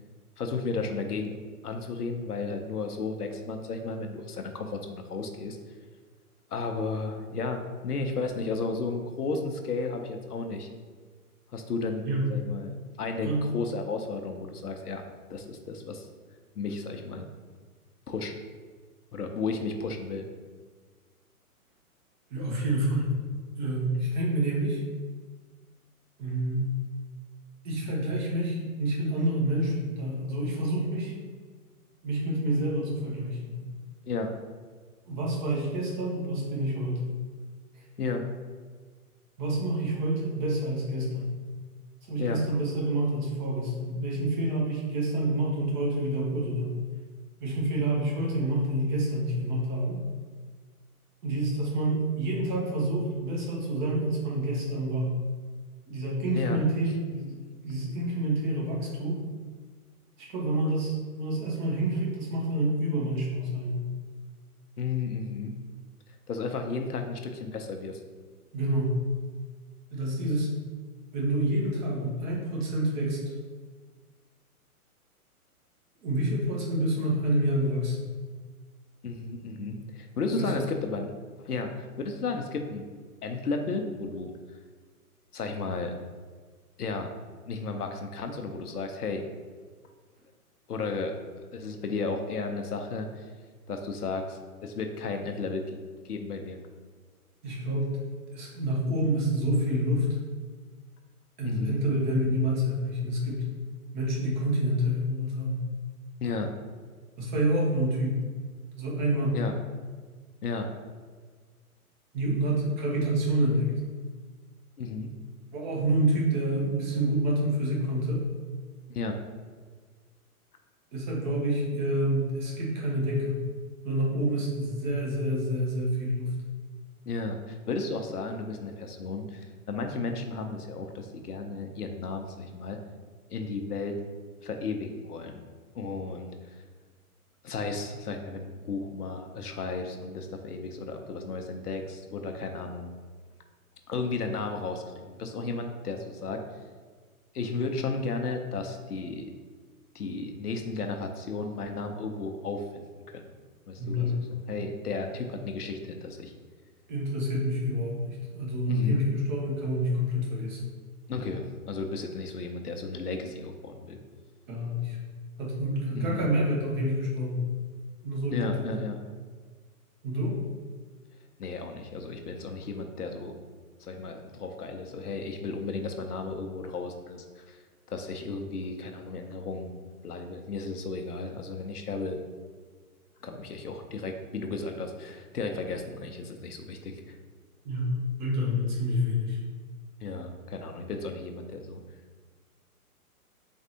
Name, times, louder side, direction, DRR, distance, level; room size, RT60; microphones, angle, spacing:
voice 1, 0.4-1.3 1.6-5.6 6.5-10.7 11.5-15.0 15.3-16.1 16.6-17.3 18.1-18.3 19.1-20.3 34.1-34.3 38.0-38.3 42.2-42.4 56.3-56.6 64.8-65.6 66.3-68.0 79.0-81.1 81.4-82.9 83.2-84.3 85.3-85.9 86.8-87.1 87.5-89.2 90.7-93.3 93.7-95.8 96.0-96.6 101.4-101.8 106.2-106.5 109.3-109.6 110.4-110.7 114.8-115.2 118.9-119.2 127.1-132.8 133.3-134.0 134.4-135.4 135.7-136.5 137.4-142.9 143.9-146.4 147.3-149.3 149.9-153.2 153.7-154.2 154.5-156.3 158.7-159.0 161.1-164.0 165.9-166.3 168.3-169.0 171.4-173.4 173.8-177.6 177.9-179.7 180.0-182.2 183.2-187.1 190.0-191.8, left 3 dB, 85° left, 5 dB, 0.6 m, -34 dB
voice 2, 22.3-23.1 23.6-24.8 26.2-26.8 27.6-31.1 32.0-33.7 35.1-37.1 39.4-41.3 42.1-46.8 47.4-50.0 51.2-55.2 55.9-57.4 57.6-59.2 60.2-63.9 68.5-69.0 69.9-70.5 71.1-73.2 76.0-78.1 80.4-80.6 97.4-97.9 98.3-100.2 101.4-103.5 103.9-105.6 107.2-108.2 108.8-109.4 112.1-113.7 115.5-118.2 120.9-123.4 123.8-126.4 153.8-154.2 156.9-160.7 164.5-165.0 165.4-167.4 168.0-168.7 170.0-170.4 187.6-189.4, right 1 dB, 30° right, -3 dB, 0.9 m, -28 dB
3.5 x 3.2 x 2.8 m, 1.5 s
figure-of-eight pair, 125°, 45 cm